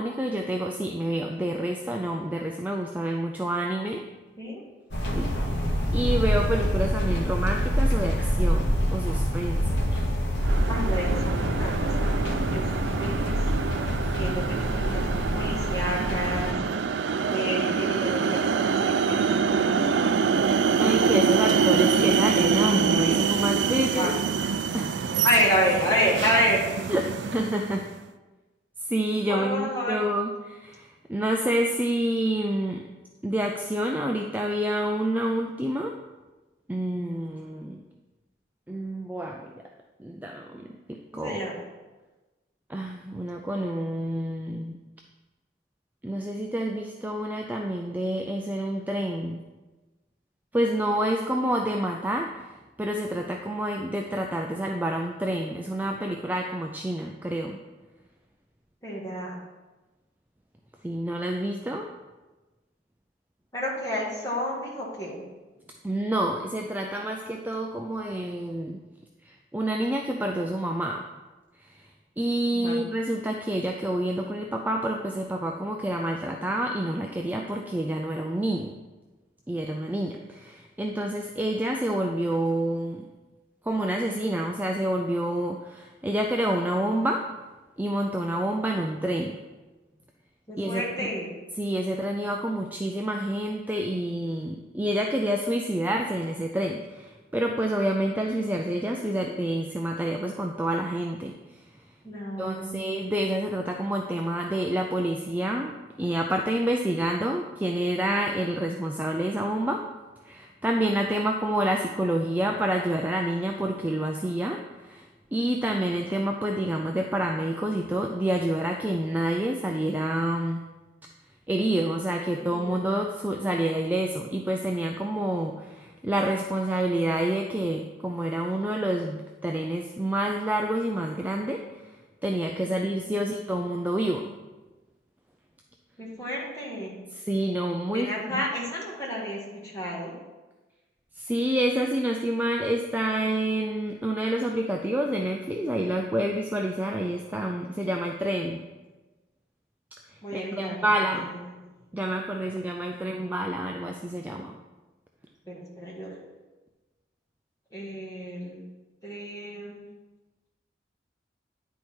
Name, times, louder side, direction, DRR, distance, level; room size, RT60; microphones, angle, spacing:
voice 1, 0.0-4.0 5.1-5.4 5.9-10.0 20.8-24.1 24.7-25.2 26.9-27.9 28.9-32.9 33.2-35.9 36.7-37.8 38.7-39.6 40.0-41.5 42.7-44.8 46.0-49.4 50.5-52.3 52.8-57.6 60.8-61.9 65.8-68.8 69.2-71.0 71.6-71.8 72.2-78.8 79.5-83.0 83.6-87.3 87.8-89.3 90.6-91.1 91.6-101.3 102.4-109.8 110.2-120.6 121.5-131.9 132.2-134.3 137.1-138.4 141.1-148.7 150.1-151.3 151.9-154.5, right 1 dB, 10° right, 1 dB, 0.3 m, -28 dB
sound 1, 4.9-16.5, equal, 75° left, 1.6 m, -26 dB
sound 2, 10.4-27.9, right 6 dB, 85° right, 0.4 m, -25 dB
voice 2, 10.7-12.7 13.0-13.3 14.1-16.6 17.3-20.1 24.0-24.1 25.2-26.6 29.3-30.0 41.1-41.6 58.8-59.4 63.5-65.2 72.5-72.8 90.5-91.3 102.0-102.9 122.3-122.8 132.6-133.4 136.0-137.0 137.9-140.1 147.7-147.9 150.2-150.9 151.1-151.4 155.4-156.2 157.7-158.6 159.0-159.8, equal, 20° left, -4 dB, 1.7 m, -30 dB
10.0 x 4.5 x 4.4 m, 1.2 s
head